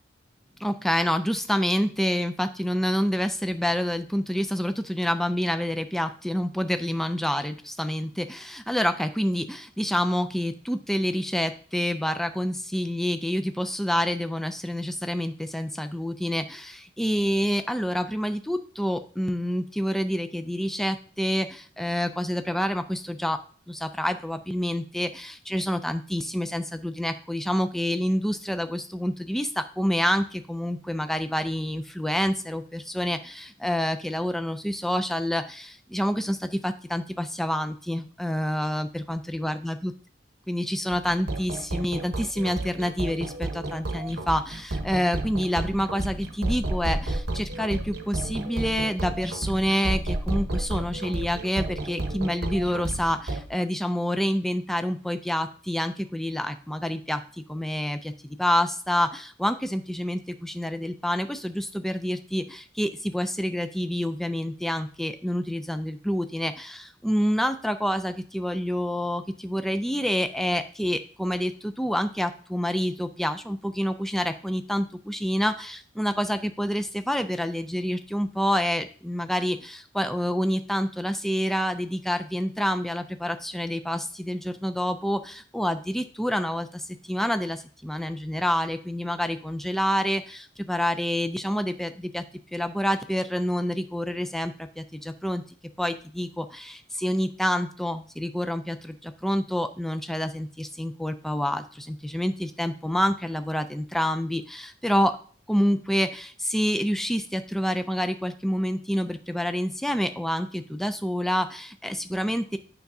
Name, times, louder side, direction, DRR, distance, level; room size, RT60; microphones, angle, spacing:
voice 1, 0.6-23.4 23.7-39.9 40.5-92.2 92.5-95.4 95.8-105.2 105.5-112.6, equal, ahead, 8 dB, 0.3 m, -28 dB
sound 1, 40.9-53.5, right 2 dB, 60° right, 1.0 m, -31 dB
9.1 x 5.8 x 2.7 m, 0.43 s
head